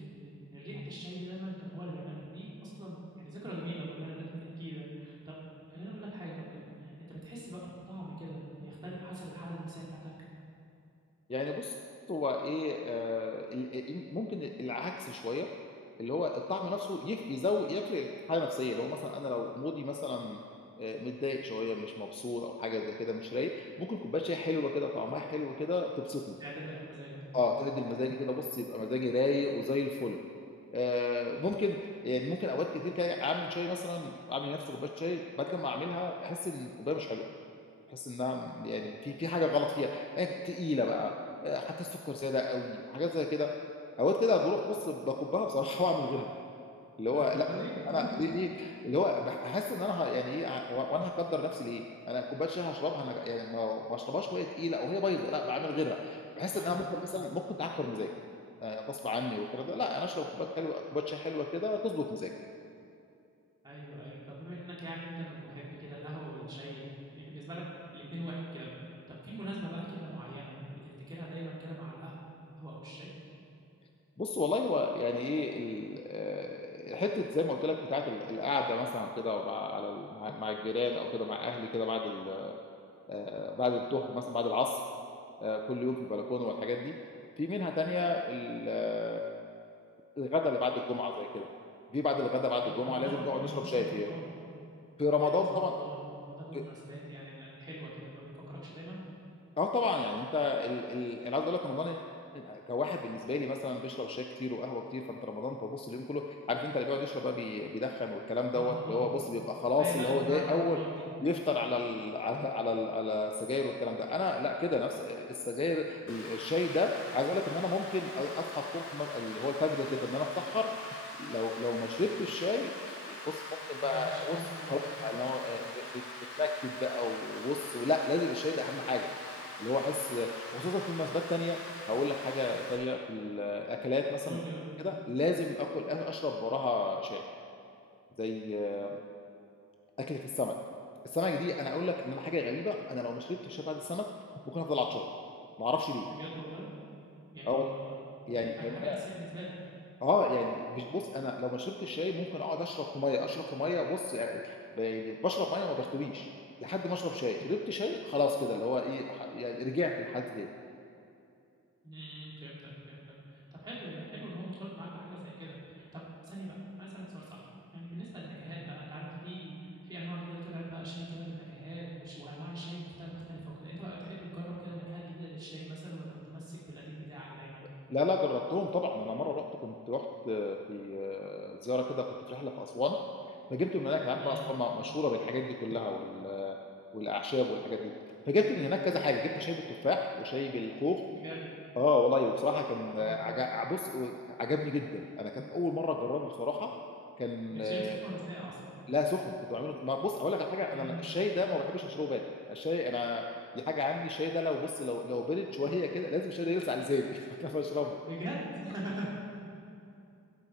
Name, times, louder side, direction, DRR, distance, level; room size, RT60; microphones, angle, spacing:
voice 1, 0.0-5.4 5.7-10.1 26.4-27.1 47.1-48.2 48.6-48.7 56.4-57.1 63.6-72.3 72.6-73.1 92.6-94.3 95.2-99.0 108.5-109.0 109.6-111.1 123.8-124.8 134.3-134.6 146.1-146.7 147.3-148.0 148.3-149.5 161.8-163.0 163.3-177.7 184.2-184.4 191.1-191.4 192.9-193.2 197.5-198.7 200.6-201.1 208.0-209.1, right 1 dB, 20° right, -5 dB, 2.4 m, -42 dB
voice 2, 11.3-11.7 12.1-15.5 16.0-20.4 20.8-26.4 27.3-30.2 30.7-37.3 37.9-41.1 41.4-43.5 44.0-46.3 47.0-47.4 47.9-58.1 58.6-62.3 74.2-82.5 83.1-84.8 85.4-86.9 87.4-89.3 90.2-91.5 91.9-94.1 95.0-95.7 96.5-96.6 99.6-102.1 102.3-106.2 106.5-110.8 111.2-120.7 121.2-122.7 123.3-124.4 124.7-126.0 126.4-129.1 129.6-131.6 131.9-134.4 134.8-137.2 138.2-139.0 140.0-140.5 141.1-144.1 144.5-145.1 145.6-146.1 147.4-147.6 148.3-149.0 150.0-156.3 156.6-160.5 177.9-183.0 183.5-186.6 186.9-187.9 188.3-191.0 191.8-196.7 197.2-198.0 198.9-203.2 203.5-208.0, left 3 dB, 25° left, 3 dB, 0.4 m, -32 dB
Rain, 116.1-132.7, left 2 dB, 85° left, 2.8 m, -44 dB
15.5 x 8.2 x 4.3 m, 2.6 s
head